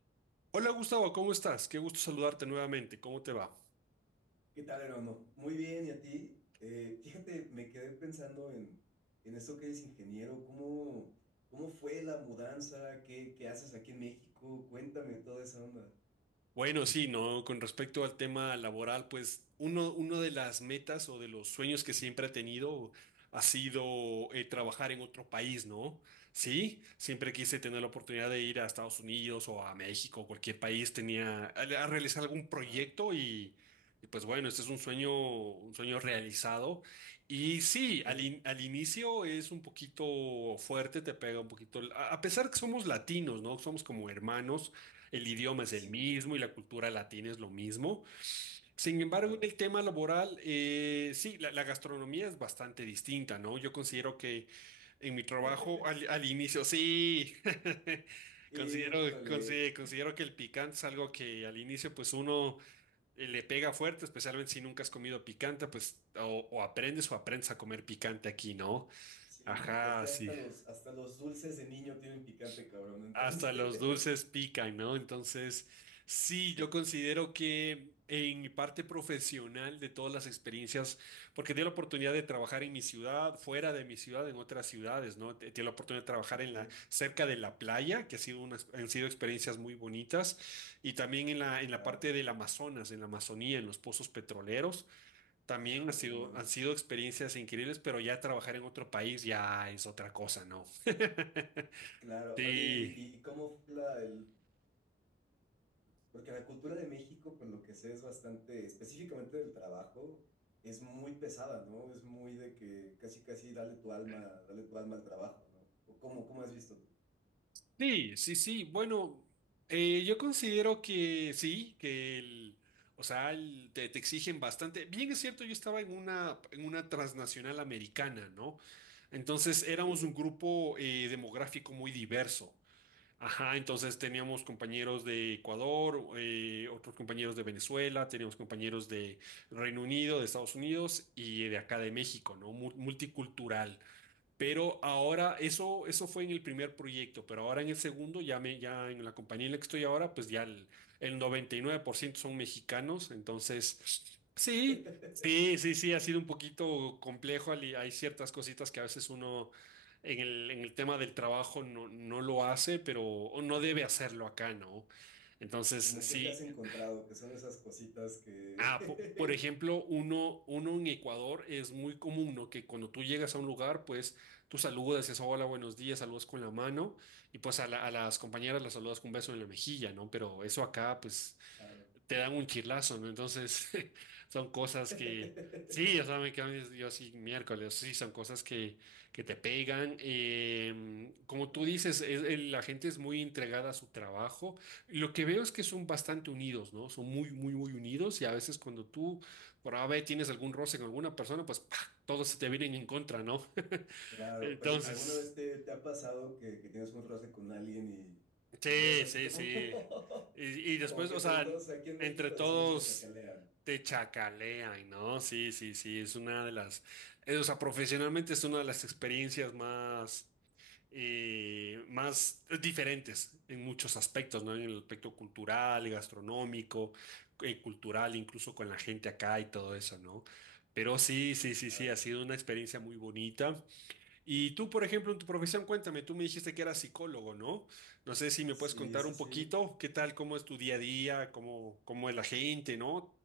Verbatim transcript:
Hola Gustavo, ¿cómo estás? Qué gusto saludarte nuevamente. ¿Cómo te va? ¿Qué tal, hermano? Muy bien, ¿y a ti? Eh, fíjate, me quedé pensando en, en esto que eres ingeniero, ¿cómo, cómo fue la mudanza? ¿Qué, qué haces aquí en México? Cuéntame toda esa onda. Bueno, sí, ¿no? Con respecto al tema laboral, pues uno, uno de las metas o de los sueños que siempre he tenido ha sido eh, trabajar en otro país, ¿no? Sí, siempre quise tener la oportunidad de ir a Estados Unidos o a México, cualquier país, tenía a, a realizar algún proyecto y, y, pues bueno, este es un sueño, un sueño realizado. Y sí, al, in- al inicio es un poquito fuerte, te pega un poquito, el- a a pesar que somos latinos, ¿no? Somos como hermanos. El idioma es el Sí, mismo y la cultura latina es lo mismo. Sin embargo, en claro. el tema laboral, eh, sí, la, la gastronomía es bastante distinta, ¿no? Yo considero que en mi trabajo al, al inicio, sí, considero, Híjole. consi- considero que el picante es algo que al inicio, pues uno eh, le pega fuerte, especialmente si nunca has comido picante, pues o, o aprendes o aprendes a comer picante aquí, ¿no? Sí, porque aquí Ajá, sí. hasta los, hasta los dulces de niño tienen picante, cabrón. Hasta los Entonces, dulces pican, ¿no? Entonces, sí, yo considero que en mi parte profesional de todas las experiencias, porque tuve la oportunidad de trabajar en mi ciudad, fuera de mi ciudad, en otras ciudades, ¿no? Tuve la oportunidad de trabajar en la, sí, cerca de la playa, que ha sido unas, han sido experiencias muy bonitas, y también en la, en la wow. parte del Amazonas, en la Amazonía, en los pozos petroleros. También ha Híjole, sido, han hermano. sido experiencias increíbles, pero ya trabajar en otro país ya es otra cosa, ¿no? Claro, oye, Sí. ¿y, y cómo fue la, el, porque la cultura de México, por lo que sé, es bastante, específicamente del trabajo, es muy pesada, ¿no? Es muy de que casi, casi dale tu alma, dale tu alma al trabajo, ¿no? ¿O cómo, cómo has visto tú? Sí, sí, sí. Bueno, eh, yo considero que sí, que el, o sea, el- te, te exigen bastante. Bien es cierto, yo estaba en una, en una transnacional americana, ¿no? Entonces éramos un grupo eh, demográfico muy diverso. Ajá, entonces teníamos compañeros de Ecuador, eh, otros compañeros de Venezuela, teníamos compañeros de Reino Unido, de Estados Unidos y de acá de México, ¿no? Mu- Multicultural. Pero ahora, eso, eso fue en el primer proyecto, pero ahora en el segundo, ya, me, ya en la compañía en la que estoy ahora, pues ya el, el noventa y nueve por ciento son mexicanos, entonces sí, sí, sí, sí, ha sido un poquito complejo, hay hay ciertas cositas que a veces uno en el, en el tema del trabajo no, no lo hace, pero o no debe hacerlo acá, ¿no? Entonces, ¿Cómo que te has sí. encontrado? Que son esas cositas Ah, po- por que... ejemplo, uno, uno en Ecuador es muy común, ¿no? Que cuando tú llegas a un lugar, pues tú saludas, dices hola, buenos días, saludas con la mano y pues a, la- a las compañeras las saludas con un beso en la mejilla, ¿no? Pero eso acá, pues Claro. te dan un chirlazo, ¿no? Entonces, son cosas que, sí, o sea, me quedo yo así miércoles, sí, son cosas que, que te pegan. Eh, como tú Claro. dices, es- el- la gente es muy entregada a su trabajo. Lo que veo es que son bastante unidos, ¿no? Son muy, muy, muy unidos y a veces cuando tú por A ver, tienes algún roce con alguna persona, pues ¡pah! Todos se te vienen en contra, ¿no? Claro, oye, ¿alguna vez Entonces, te, te ha pasado que, que tienes un roce con alguien y, y ya es sí, así sí, como, sí. Y, y como después, que o entre sea, todos aquí en entre México decimos te todos chacalean? te chacalean, ¿no? Sí, sí, sí, es una de las, eh, o sea, profesionalmente es una de las experiencias más eh, más diferentes en muchos aspectos, ¿no? En el aspecto cultural, gastronómico, eh, cultural, incluso con la gente acá y todo eso, ¿no? Pero sí, sí, sí, sí, ha Claro. sido una experiencia muy bonita. Y tú, por ejemplo, en tu profesión, cuéntame, tú me dijiste que eras psicólogo, ¿no? No sé si me puedes Sí, contar sí, un sí. poquito, ¿qué tal, cómo es tu día a día, cómo, cómo es la gente, ¿no?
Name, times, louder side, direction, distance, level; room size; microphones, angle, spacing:
voice 1, 0.5-3.5 16.6-33.5 34.1-62.8 63.2-70.4 72.5-72.6 73.1-95.2 95.5-101.4 101.7-102.0 102.4-103.0 117.8-119.2 119.7-122.5 123.0-132.5 133.2-144.1 144.4-154.8 155.2-166.3 166.6-166.8 168.6-168.8 169.2-181.8 182.1-185.3 185.7-205.2 208.6-209.7 210.4-211.6 212.0-213.0 213.7-220.2 220.6-243.0, right 6 dB, 50° right, 0.3 m, -38 dB
voice 2, 4.5-6.3 6.6-8.7 9.2-11.1 11.5-15.9 32.6-32.8 38.0-38.3 45.7-46.1 49.2-49.4 55.4-55.5 58.5-59.6 69.3-74.0 76.5-76.8 86.5-86.7 91.7-92.1 95.6-96.5 102.0-104.3 106.1-110.2 110.6-115.7 116.0-116.8 129.9-130.1 154.7-154.8 165.8-169.3 181.6-181.8 184.9-185.0 185.4-185.8 191.5-191.7 204.2-208.2 208.7-210.2 210.9-213.5 231.7-231.9 238.5-239.5, equal, 75° right, 2.7 m, -46 dB
8.7 x 4.8 x 2.6 m
head